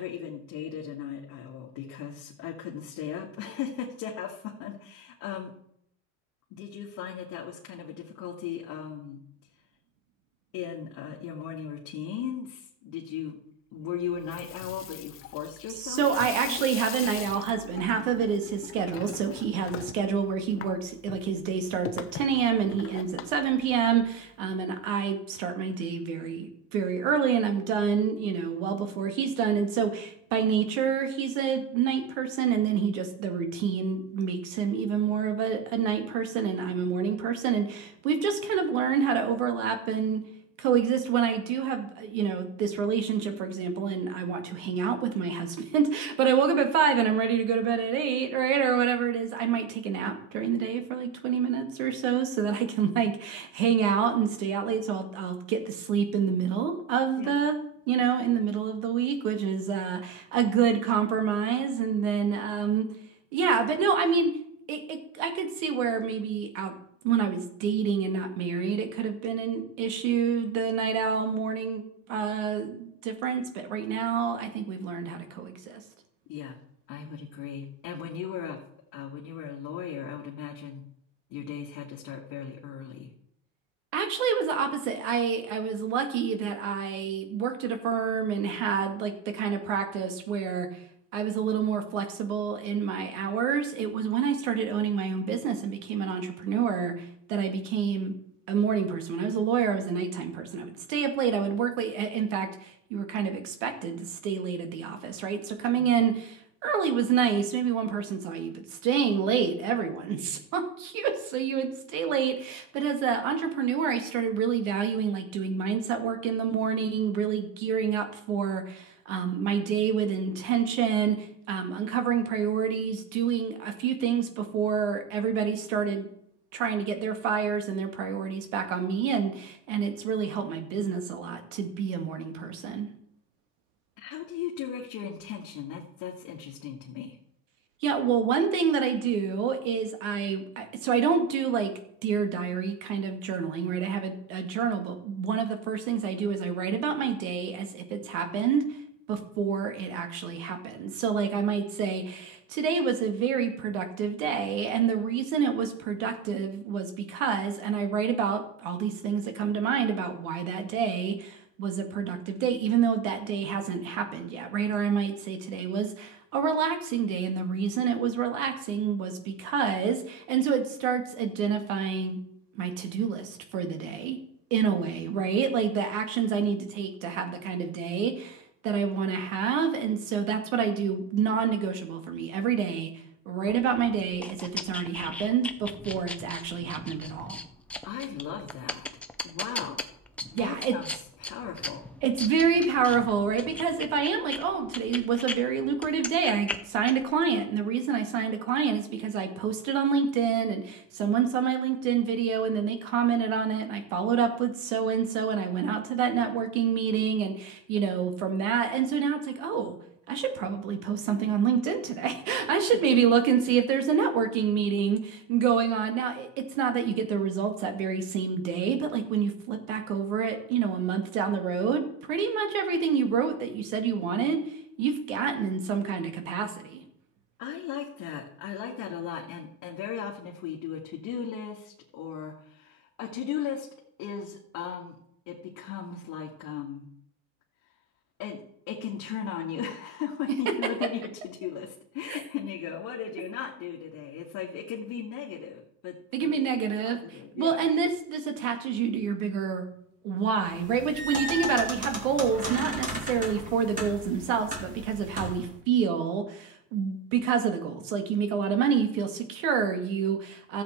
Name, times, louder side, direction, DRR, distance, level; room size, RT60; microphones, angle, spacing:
voice 1, 0.0-5.5 6.5-9.2 10.5-13.4 13.7-16.2 16.4-16.6 57.2-57.4 76.3-76.6 76.9-78.6 78.9-80.8 81.3-83.1 105.7-105.8 134.0-137.2 187.8-188.9 189.2-189.8 190.3-190.9 191.2-191.9 212.7-213.0 227.4-233.7 234.0-235.0 235.3-236.9 238.2-238.4 238.7-247.7, left 8 dB, 55° left, -2 dB, 2.0 m, -37 dB
Water tap faucet / Sink (filling or washing), 14.1-24.3, left 12 dB, 35° left, 0.7 m, -42 dB
voice 2, 15.8-40.2 40.6-57.6 57.9-62.9 63.3-64.4 64.7-66.8 67.0-71.8 72.1-75.8 83.9-90.8 91.1-98.1 98.5-126.1 126.5-132.9 137.8-141.7 142.0-148.8 149.1-172.2 172.5-174.2 174.5-182.9 183.3-187.4 190.3-190.8 192.0-209.8 210.1-226.8 242.1-242.2 246.1-249.7 250.0-260.6, right 7 dB, 80° right, 7 dB, 2.1 m, -28 dB
sound 1, 183.5-195.4 195.7-197.1, left 2 dB, 5° left, 0.4 m, -38 dB
sound 2, 250.5-255.5, right 1 dB, 20° right, 2.7 m, -35 dB
13.5 x 7.8 x 4.4 m, 0.69 s
supercardioid pair, 135°, 37 cm